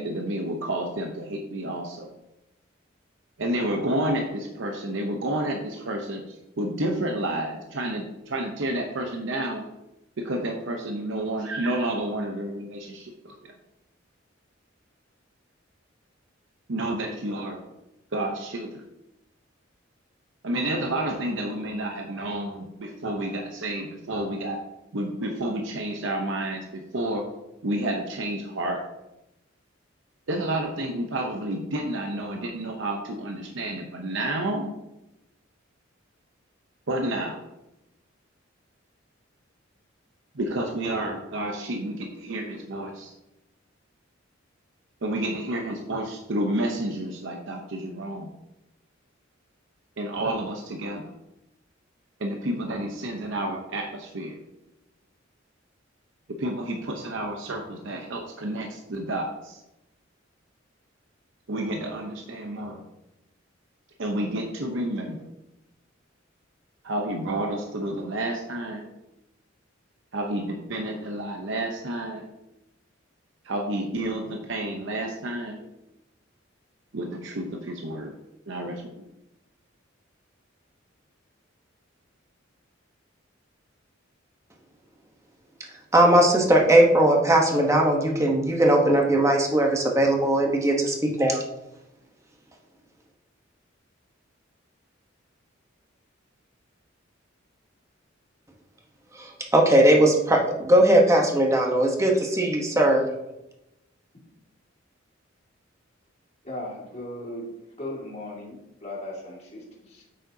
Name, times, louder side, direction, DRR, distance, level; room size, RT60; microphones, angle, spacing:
voice 1, 0.0-2.1 3.4-9.6 10.2-13.3 16.7-17.6 18.1-18.8 20.4-24.6 24.9-27.2 27.6-28.8 30.3-34.7 36.9-37.4 40.3-43.1 45.0-48.3 50.0-51.1 52.2-54.4 56.4-59.6 61.5-62.8 64.0-65.2 66.8-68.8 70.1-72.3 73.4-75.6 76.9-78.1 78.5-78.9, right 1 dB, 70° right, 2 dB, 0.8 m, -30 dB
voice 2, 85.9-91.4 99.1-103.1, right 1 dB, 15° right, 1 dB, 1.1 m, -19 dB
voice 3, 106.4-107.5 107.8-108.6 108.8-110.0, left 1 dB, 35° left, -4 dB, 2.0 m, -37 dB
8.5 x 6.4 x 2.8 m, 0.91 s
head